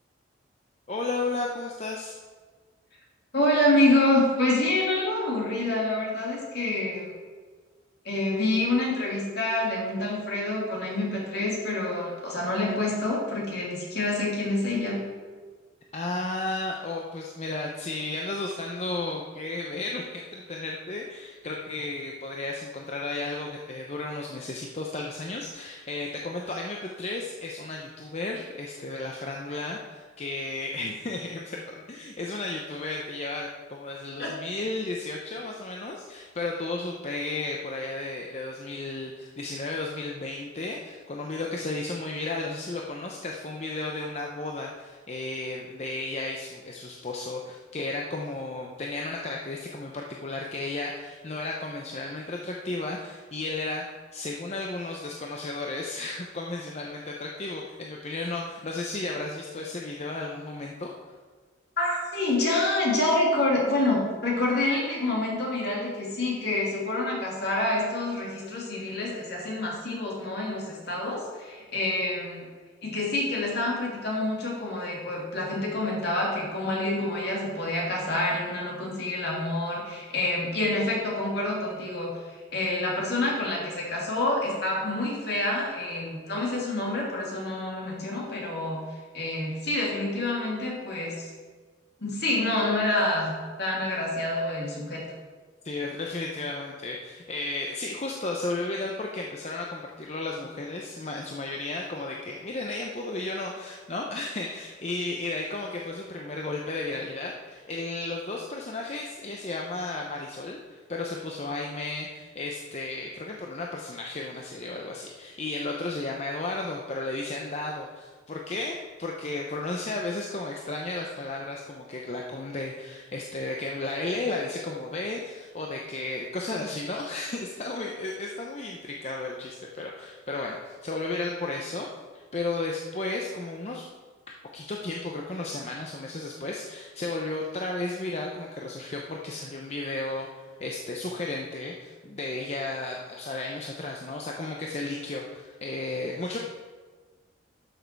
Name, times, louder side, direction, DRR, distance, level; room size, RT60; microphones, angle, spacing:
voice 1, 0.9-2.2 15.9-53.8 54.1-60.9 95.6-131.9 132.1-133.9 134.5-140.3 140.6-146.4, left 2 dB, 35° left, 0 dB, 0.7 m, -34 dB
voice 2, 3.3-7.1 8.0-15.0 34.2-34.3 61.8-72.5 72.8-82.1 82.5-88.8 89.1-91.3 92.0-95.0, left 2 dB, 60° left, -3 dB, 2.9 m, -27 dB
12.0 x 6.5 x 4.6 m, 1.5 s
head